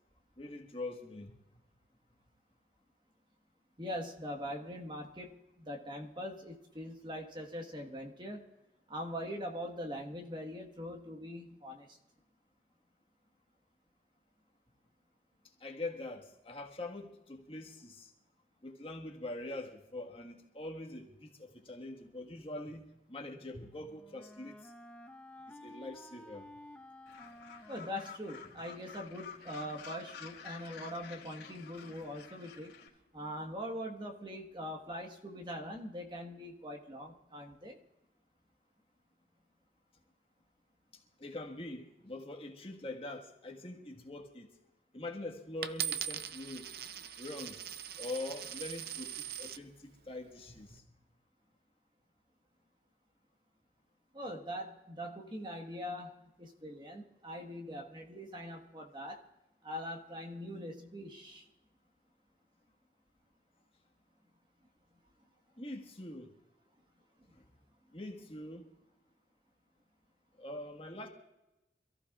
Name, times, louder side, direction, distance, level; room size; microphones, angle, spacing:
voice 1, 0.4-1.4 15.6-18.1 18.6-24.7 25.5-26.5 40.9-44.5 44.9-46.7 47.2-47.7 48.0-50.8 65.6-66.3 67.3-67.5 67.9-68.7 70.4-71.1, left 2 dB, 30° left, 1.6 m, -44 dB
voice 2, 3.8-8.4 8.9-12.0 27.7-32.7 33.1-37.8 54.1-59.2 59.6-61.4, equal, 25° right, 1.4 m, -42 dB
Wind instrument woodwind instrument, 23.2-29.1, left 1 dB, 5° left, 0.6 m, -54 dB
Gull seagull, 27.1-32.9, left 6 dB, 80° left, 2.7 m, -50 dB
Coin (dropping), 45.6-49.6 50.3-50.8, right 9 dB, 60° right, 0.6 m, -41 dB
27.0 x 14.5 x 2.4 m
head